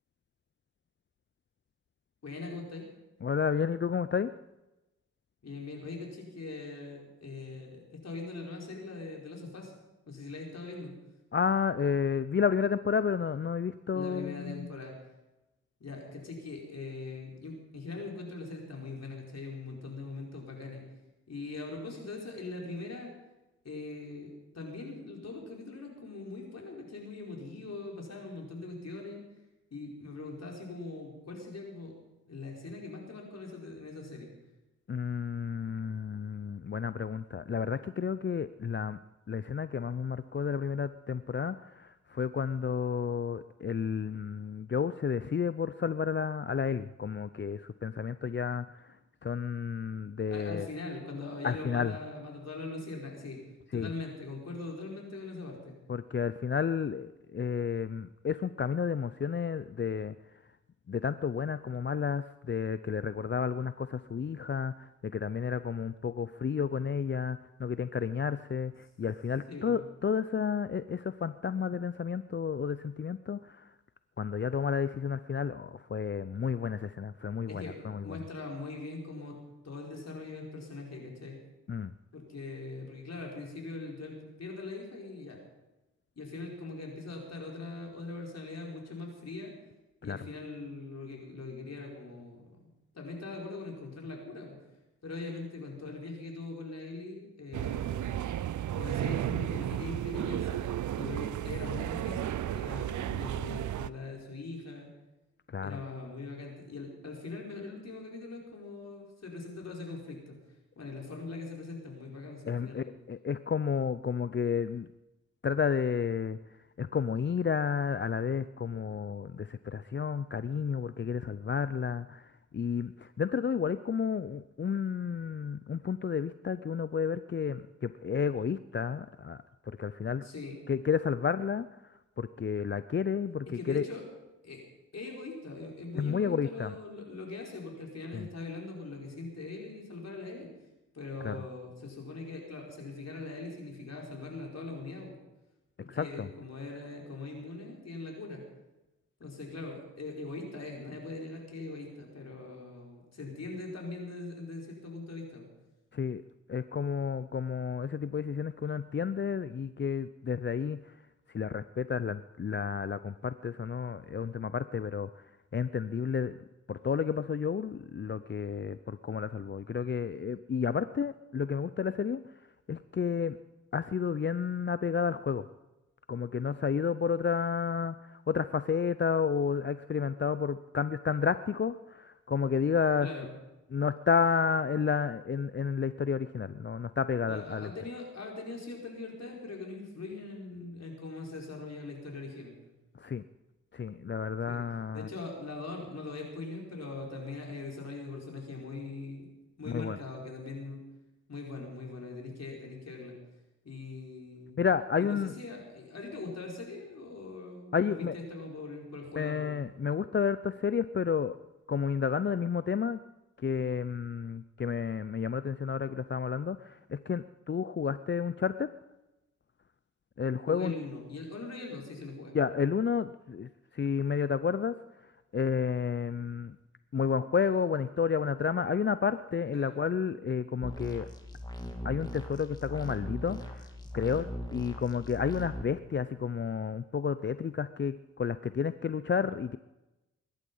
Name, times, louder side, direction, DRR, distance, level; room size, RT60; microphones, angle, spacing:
voice 1, 2.2-2.9 5.4-9.7 10.1-10.9 13.9-15.0 15.8-20.8 21.3-23.1 23.6-29.2 29.7-31.9 32.3-34.3 50.3-53.4 53.7-55.7 69.5-69.8 77.5-79.4 79.6-81.4 82.1-85.4 86.2-89.5 90.0-92.7 92.9-94.6 95.0-98.1 98.7-100.7 101.0-104.9 105.6-110.4 110.7-112.9 130.2-130.5 133.5-134.0 134.4-134.6 134.9-140.5 140.9-145.1 145.8-148.4 149.2-155.5 183.0-183.3 187.3-192.6 194.5-194.6 194.9-199.3 199.6-200.8 201.3-203.2 203.6-204.6 205.0-209.6 220.4-222.3 229.5-229.7, left 3 dB, 60° left, 0 dB, 5.0 m, -41 dB
voice 2, 3.2-4.3 11.3-14.7 34.9-39.0 39.3-48.9 49.2-50.7 51.4-51.9 53.7-53.9 55.9-60.2 60.9-73.7 74.2-78.2 81.7-81.9 90.1-90.2 105.5-105.8 112.5-114.9 115.4-116.4 116.8-129.4 129.8-130.3 130.7-133.8 135.9-136.7 138.1-138.3 141.2-141.4 145.9-146.3 155.9-156.2 156.5-160.9 161.3-165.2 165.5-166.3 166.7-172.2 172.7-173.4 173.7-175.4 176.1-183.1 183.7-187.7 193.0-193.2 193.7-195.1 199.7-200.0 204.6-205.3 207.7-208.1 209.2-211.4 211.7-213.0 213.4-218.7 220.2-220.7 222.3-224.8 225.3-226.5 226.9-231.1 231.8-233.7 233.9-239.6, left 6 dB, 40° left, 14 dB, 0.5 m, -31 dB
sound 1, 97.5-103.9, right 11 dB, 75° right, 0.6 m, -33 dB
sound 2, 230.6-235.6, equal, 15° left, 2.4 m, -40 dB
22.0 x 11.5 x 5.5 m, 0.99 s
cardioid pair, 60°, 30 cm